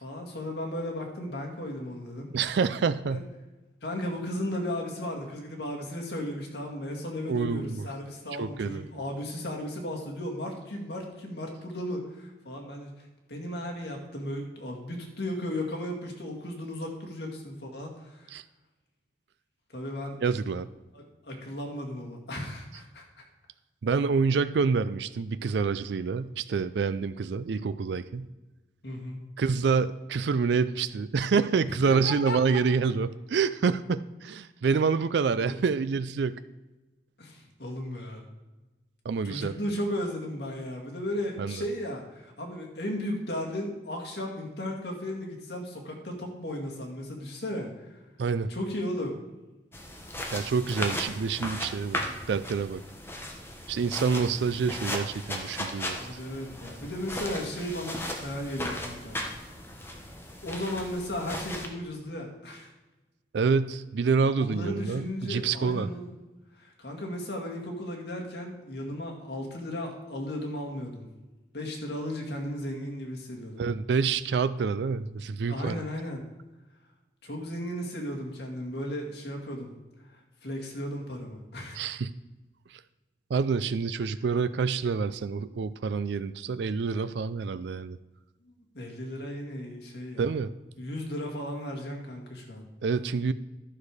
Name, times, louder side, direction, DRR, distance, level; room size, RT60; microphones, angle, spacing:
voice 1, 0.0-2.3 3.1-3.2 3.8-18.4 19.7-20.2 20.9-23.3 28.8-29.2 31.7-32.4 35.4-35.6 37.2-38.2 39.2-48.0 48.5-49.2 56.0-59.2 60.4-62.7 64.3-66.1 66.6-71.0 71.5-73.6 75.5-76.2 77.2-79.7 80.1-81.9 84.0-84.1 88.7-90.3 90.8-92.6, left 1 dB, 65° left, 0 dB, 2.0 m, -35 dB
voice 2, 2.3-3.3 7.3-7.8 8.4-8.8 18.3-18.4 20.2-20.7 23.8-28.3 29.4-36.4 39.0-39.5 41.4-41.6 48.2-48.5 50.3-52.0 52.3-52.8 53.7-56.0 63.3-65.9 73.6-75.8 81.7-82.1 83.3-88.0 90.2-90.5 92.8-93.3, right 5 dB, 75° right, 13 dB, 0.4 m, -27 dB
sound 1, 49.7-61.7, left 1 dB, 15° left, 1.1 m, -37 dB
11.5 x 6.5 x 4.9 m, 1.1 s
head